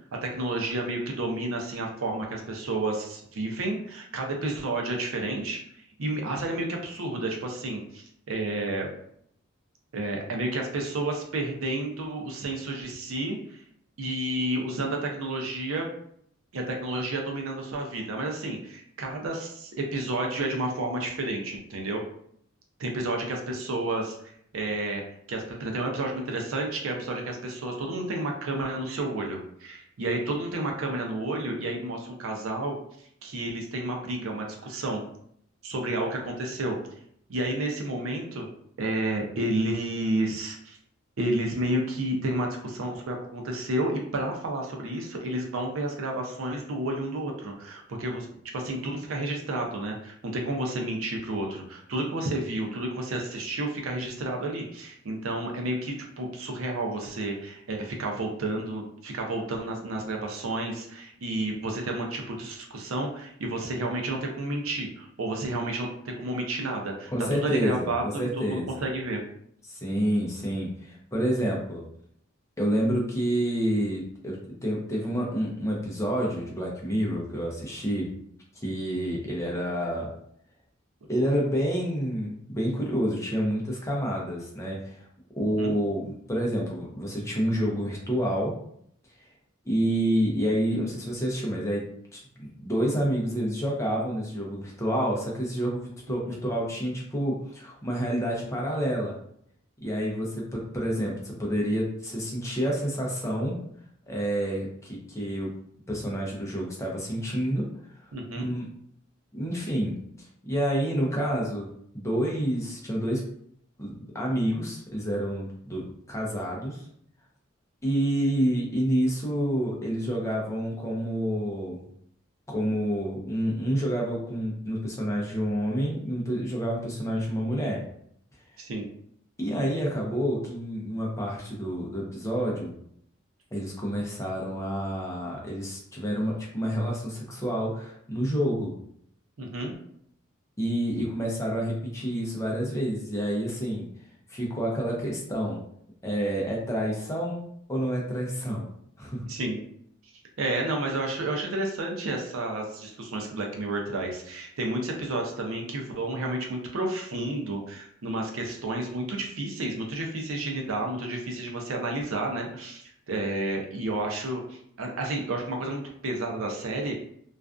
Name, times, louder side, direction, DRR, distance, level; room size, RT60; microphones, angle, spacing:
voice 1, 0.2-5.6 6.0-8.9 9.9-13.6 14.0-15.9 16.5-22.0 22.8-25.0 25.3-32.8 33.2-35.0 35.6-36.8 37.3-38.5 38.8-40.8 41.2-48.3 48.5-67.1 67.4-69.2 85.4-85.8 96.2-96.4 108.1-108.5 128.6-128.9 139.4-139.7 149.2-149.6 150.4-166.9, right 2 dB, 80° right, 1 dB, 0.5 m, -31 dB
voice 2, 67.1-68.9 69.7-71.8 72.6-78.1 78.6-80.1 81.1-85.0 85.3-88.6 89.6-99.2 99.8-103.6 104.1-105.6 105.9-107.7 108.3-108.7 109.3-110.0 110.4-113.2 113.8-116.8 117.8-121.8 122.5-127.8 129.4-132.7 133.5-138.7 140.6-143.9 144.3-145.6 146.0-147.4 147.7-148.7 149.0-149.2, equal, 15° left, -2 dB, 0.5 m, -28 dB
2.4 x 2.2 x 2.4 m, 0.67 s
head